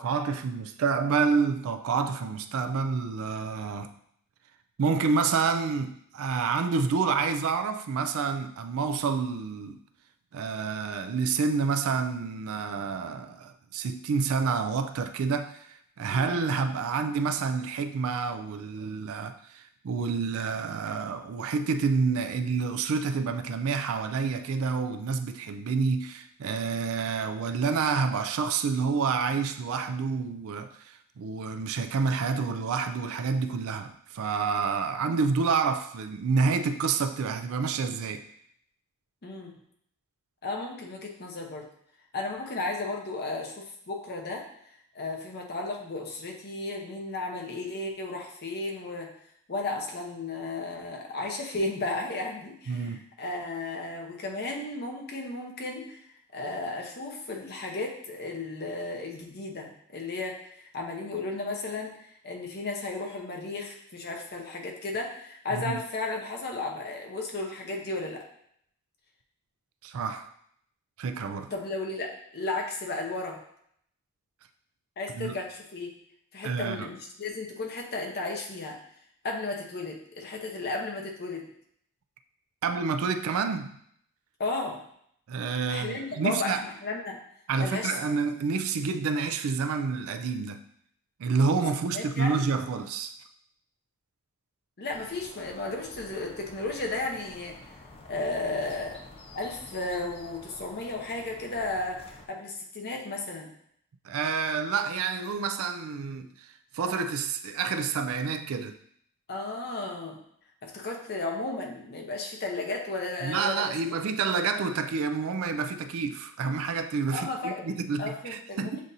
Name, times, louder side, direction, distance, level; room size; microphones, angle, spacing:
voice 1, 0.0-3.9 4.8-9.8 10.3-38.2 52.7-53.0 65.5-65.8 69.8-70.3 71.0-71.5 75.1-75.3 76.4-76.9 82.6-83.8 85.3-86.6 87.5-90.6 91.2-93.2 104.0-106.5 106.7-108.7 113.2-118.8, right 5 dB, 65° right, 0.4 m, -28 dB
voice 2, 16.1-16.4 39.2-39.5 40.4-41.7 42.1-44.5 44.9-49.1 49.5-52.9 53.2-56.0 56.3-68.2 71.5-73.4 75.0-75.9 76.3-78.8 79.2-81.5 84.4-84.8 85.7-87.2 87.6-87.9 91.9-92.4 94.8-97.5 98.1-99.0 99.3-103.5 109.3-110.2 110.6-113.7 117.1-117.7 118.0-118.8, left 2 dB, 45° left, 0.8 m, -34 dB
sound 1, 94.9-102.3, left 2 dB, 25° left, 0.5 m, -49 dB
7.4 x 2.6 x 2.7 m
head